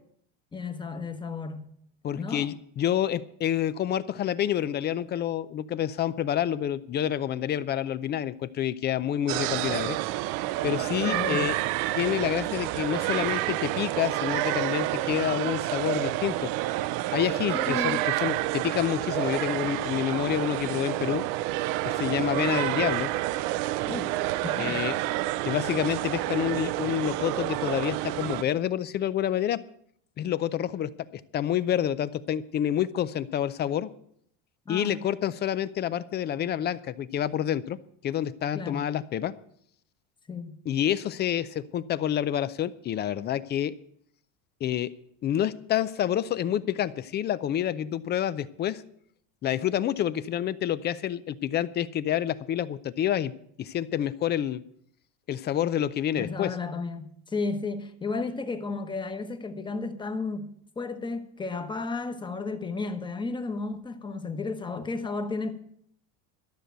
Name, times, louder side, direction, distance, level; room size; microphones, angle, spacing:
voice 1, 0.5-1.7 2.1-2.5 11.0-11.5 17.5-18.1 23.9-24.1 24.4-24.8 34.7-35.0 38.5-38.8 40.3-40.6 56.2-65.5, left 3 dB, 15° left, 1.1 m, -33 dB
voice 2, 2.0-10.0 10.6-11.6 12.0-16.5 17.1-21.2 21.8-23.1 24.6-25.0 25.5-29.6 30.2-33.9 34.7-37.8 38.0-39.3 40.7-43.7 44.6-44.9 45.2-48.8 49.4-53.3 53.6-54.6 55.3-56.6, left 10 dB, 30° left, 0.4 m, -28 dB
sound 1, 9.3-28.4, right 16 dB, 65° right, 0.6 m, -29 dB
12.5 x 6.7 x 9.1 m
cardioid pair, 140°, 36 cm